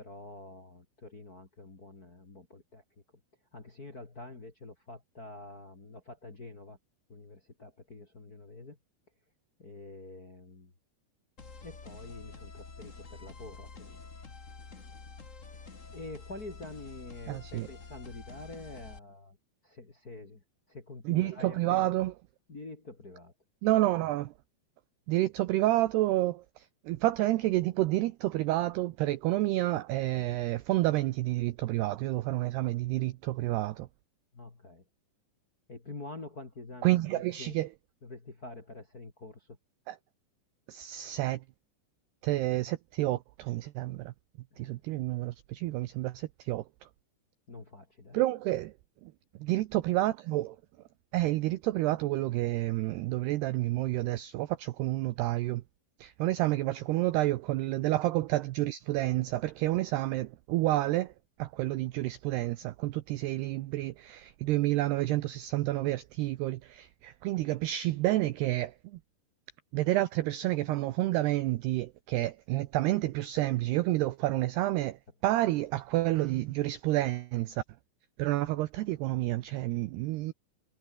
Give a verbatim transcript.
però Torino ha anche un buon, un buon Politecnico, anche se in realtà invece l'ho fatta, l'ho fatta a Genova, l'università, perché io sono genovese, e, e poi mi sono trasferito per lavoro a Torino. E quali esami Eh stai sì. pensando di dare? eh, Se, se, se Diritto continuerai a fare privato? diritto privato. No, no, no. Diritto privato. Il fatto è anche che tipo diritto privato per economia è fondamenti di diritto privato. Io devo fare un esame di diritto privato. Ok. E il primo anno quanti esami Quindi capisci dovresti, che dovresti fare per essere in corso? sette, sette, otto mi sembra. Ti so dire il numero specifico, mi sembra sette, otto. Non facile. Però comunque, diritto privato è il diritto privato quello che mh, dovrei darmi mo io adesso. Lo faccio con un notaio. È un esame che faccio con un notaio con il- della facoltà di giurisprudenza, perché è un esame uguale a quello di giurisprudenza, con tutti i sei libri, i duemilanovecentosessantanove articoli. Quindi capisci bene che vedere altre persone che fanno fondamenti che è nettamente più semplici, io che mi devo fare un esame pari a quello di giurisprudenza per una facoltà di economia, cioè, mm,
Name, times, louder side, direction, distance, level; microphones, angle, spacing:
voice 1, 0.0-2.8 3.5-6.8 7.1-8.8 9.6-10.7 11.6-14.0 15.4-19.4 19.6-21.9 22.5-23.3 34.3-34.9 35.7-37.6 38.0-39.6 44.5-44.8 47.5-48.2 56.5-56.6, left 2 dB, 25° left, 2.1 m, -47 dB
sound 1, 11.4-19.0, left 4 dB, 45° left, 0.9 m, -48 dB
voice 2, 17.3-17.7 21.1-22.1 23.6-24.3 25.1-33.9 36.8-37.7 39.9-40.0 40.7-41.4 42.2-44.1 44.6-46.6 48.1-48.7 49.0-49.1 49.4-50.6 51.1-55.6 56.0-61.1 61.4-69.0 69.7-77.6 78.2-80.3, right 17 dB, 80° right, 2.4 m, -29 dB
omnidirectional pair, 5.6 m